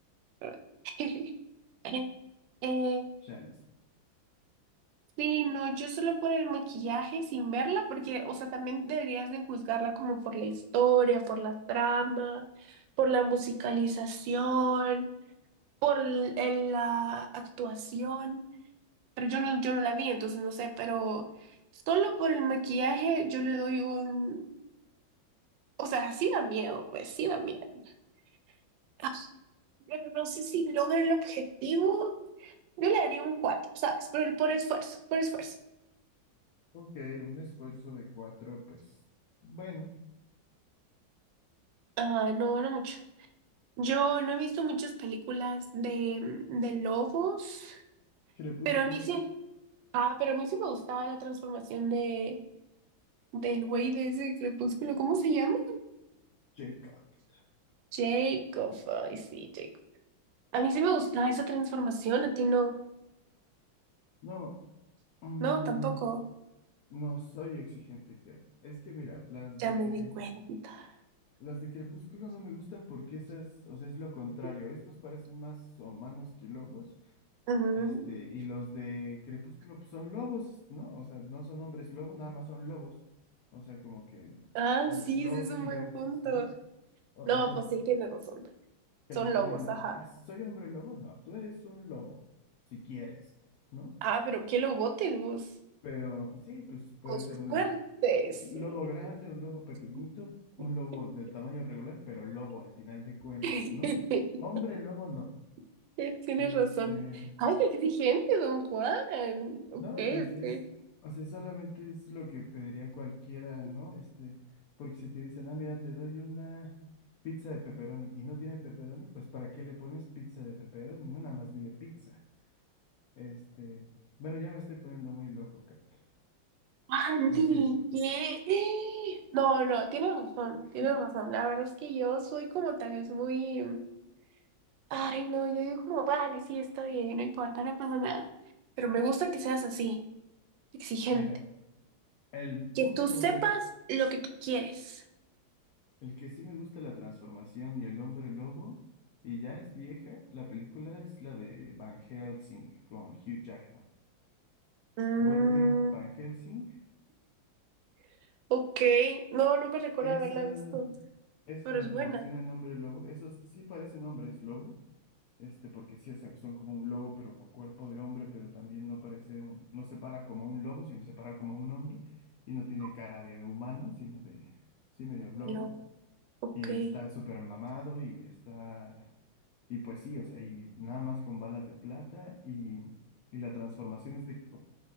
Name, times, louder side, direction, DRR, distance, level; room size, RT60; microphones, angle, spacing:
voice 1, 0.8-1.3 1.8-2.1 2.6-3.0 5.2-12.4 13.0-15.0 15.8-18.4 19.2-21.2 21.9-24.5 25.8-27.6 29.1-29.3 29.9-32.1 32.4-35.5 42.0-43.0 43.8-47.8 48.7-49.2 49.9-52.4 53.3-55.8 57.9-59.7 60.5-62.7 65.4-66.2 69.6-70.3 70.6-70.9 77.5-78.1 84.5-86.5 87.3-88.4 89.2-90.0 94.0-95.4 97.1-97.2 97.5-98.6 100.6-100.7 103.4-104.2 106.0-106.9 107.4-110.6 126.9-133.8 134.9-138.2 138.8-140.0 140.8-141.2 142.8-143.6 143.9-145.0 155.0-156.0 158.5-160.9 161.7-162.2 175.4-175.7 176.7-176.9, right 5 dB, 75° right, 7 dB, 1.2 m, -30 dB
voice 2, 3.2-3.6 36.7-39.0 39.4-39.9 48.4-49.1 56.5-57.0 57.3-57.4 64.2-64.6 65.2-66.0 66.9-70.2 71.4-77.1 77.7-83.0 83.5-84.5 84.9-86.0 86.2-86.4 87.2-87.7 89.1-92.2 92.7-93.3 93.7-93.9 95.8-97.6 98.4-104.0 104.4-105.4 106.4-107.3 109.7-110.5 111.0-114.4 114.8-116.7 117.2-122.2 123.2-123.9 124.2-126.0 127.3-127.7 130.8-131.0 141.1-141.4 142.3-143.4 146.0-148.8 149.2-153.6 155.2-156.8 160.0-160.8 161.5-164.8 165.4-172.1 172.5-174.5 175.0-175.7 176.5-179.1 179.7-183.0 183.3-184.6, left 2 dB, 75° left, -2 dB, 0.8 m, -41 dB
4.8 x 2.4 x 3.9 m, 0.91 s
omnidirectional pair, 2.2 m